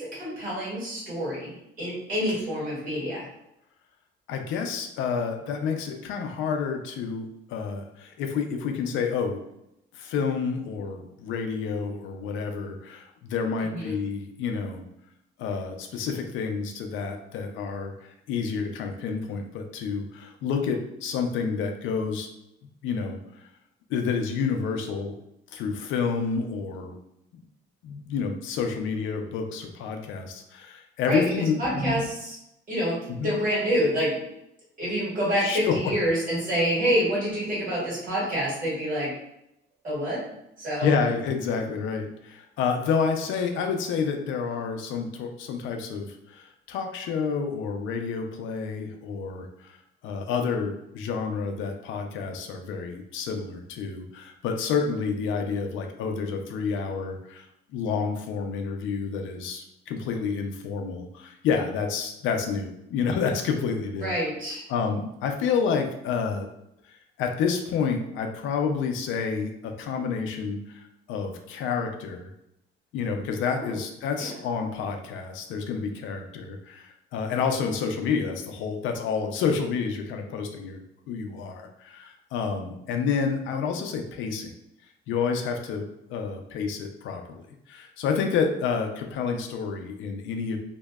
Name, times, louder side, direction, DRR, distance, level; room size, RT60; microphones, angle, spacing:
voice 1, 0.0-1.5 1.8-3.3 13.7-14.0 31.1-31.2 31.6-32.4 32.7-34.2 34.8-39.1 39.8-40.2 40.6-40.9 64.0-64.6 73.6-73.8 74.2-74.4, equal, 45° right, -7 dB, 1.4 m, -27 dB
voice 2, 4.3-9.4 9.9-14.8 15.4-22.3 22.8-23.5 23.9-25.2 25.5-27.0 27.8-31.6 33.1-33.3 35.4-35.9 40.8-49.8 50.0-57.5 57.7-64.1 64.7-66.5 66.9-72.3 72.9-84.5 85.1-87.4 87.7-90.6, left 5 dB, 80° left, 5 dB, 0.4 m, -29 dB
2.6 x 2.1 x 2.2 m, 0.81 s
cardioid pair, 160°, 20 cm